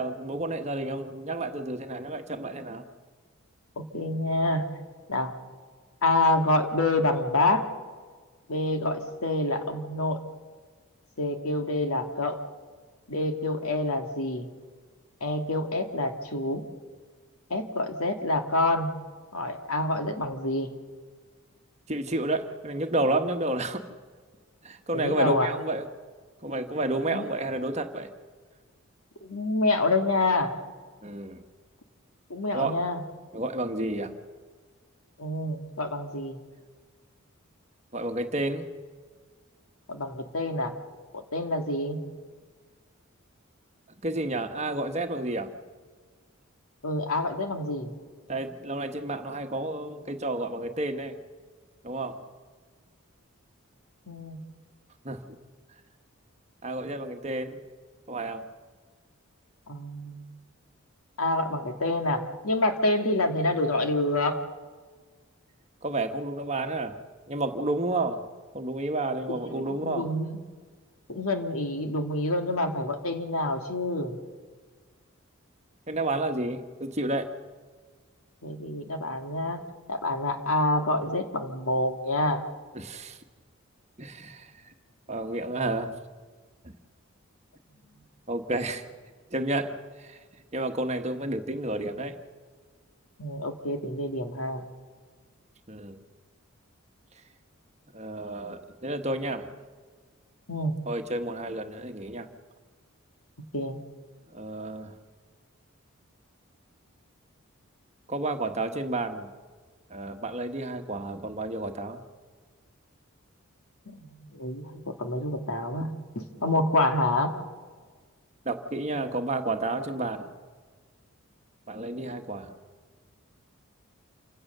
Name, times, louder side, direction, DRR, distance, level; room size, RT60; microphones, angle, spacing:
voice 1, 0.0-2.8 21.9-23.8 24.6-25.9 26.4-28.1 31.0-31.4 32.5-32.8 33.3-34.1 37.9-38.7 44.0-45.5 48.3-51.2 51.8-52.2 55.0-55.3 56.6-57.6 58.1-58.4 65.8-67.0 67.3-68.2 68.5-70.1 75.9-77.3 82.7-83.2 84.0-84.7 85.1-85.9 86.6-86.8 88.3-88.9 89.3-90.2 90.5-92.2 95.7-96.0 97.9-99.5 100.9-102.3 104.3-104.9 108.1-109.3 109.9-112.0 118.4-120.3 121.7-122.5, right 2 dB, 30° right, 6 dB, 1.3 m, -31 dB
voice 2, 3.8-4.6 5.1-5.4 6.0-7.7 8.5-10.2 11.2-12.4 13.1-14.5 15.2-16.7 17.5-18.9 19.3-20.7 24.9-25.6 27.1-27.2 29.2-30.5 32.3-33.0 35.2-36.4 39.9-40.7 41.1-42.0 46.8-47.9 54.1-54.4 59.7-60.3 61.2-64.4 69.3-70.4 71.1-74.2 78.4-79.6 79.9-82.4 93.2-94.6 100.5-100.7 103.5-103.8 113.9-117.3, left 2 dB, 85° left, 5 dB, 2.1 m, -27 dB
27.5 x 16.5 x 6.7 m, 1.5 s
head